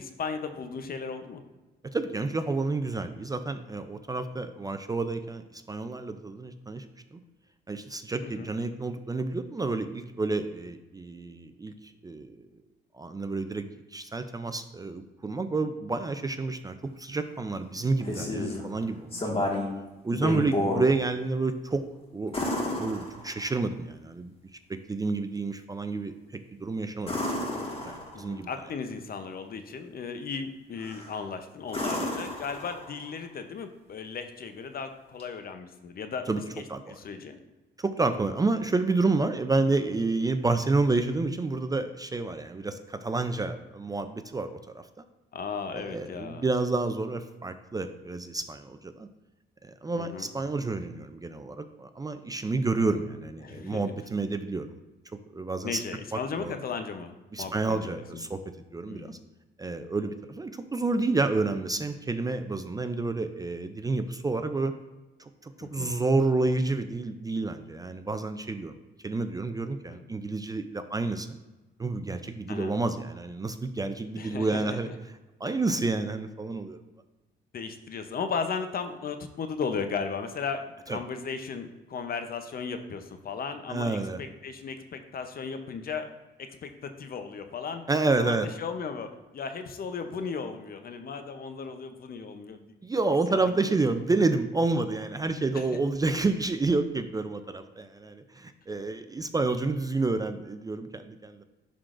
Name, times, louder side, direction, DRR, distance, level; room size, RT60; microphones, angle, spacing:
voice 1, 0.0-1.4 8.2-8.5 18.3-18.8 20.3-20.6 28.1-37.4 45.3-46.5 49.9-50.3 53.4-53.9 55.6-58.2 58.9-59.2 65.6-65.9 69.9-70.0 72.5-72.7 74.2-74.6 75.4-75.5 77.5-86.1 86.4-92.6 93.3-93.8 95.5-95.7, left 5 dB, 50° left, 7 dB, 0.7 m, -36 dB
voice 2, 1.9-6.8 7.1-7.2 7.7-11.7 12.0-12.3 12.9-13.7 13.9-19.3 20.0-21.8 22.1-22.5 22.8-24.3 24.7-27.4 27.8-28.5 36.3-36.4 36.7-37.0 37.8-44.9 45.7-49.1 49.6-54.7 55.3-55.8 56.1-56.5 57.3-58.4 58.7-59.2 59.6-64.7 65.4-68.7 69.0-71.3 71.8-74.9 75.4-76.8 80.9-81.0 83.7-84.2 87.9-88.5 92.8-101.4, right 3 dB, 20° right, 9 dB, 0.4 m, -29 dB
sound 1, 17.8-18.6 19.1-19.7 20.1-20.9 22.3-23.6 27.0-28.3 30.8-31.2 31.7-33.1 35.2-35.3, left 1 dB, 30° left, 1.7 m, -31 dB
11.0 x 3.7 x 2.5 m, 1.1 s
cardioid pair, 90°, 20 cm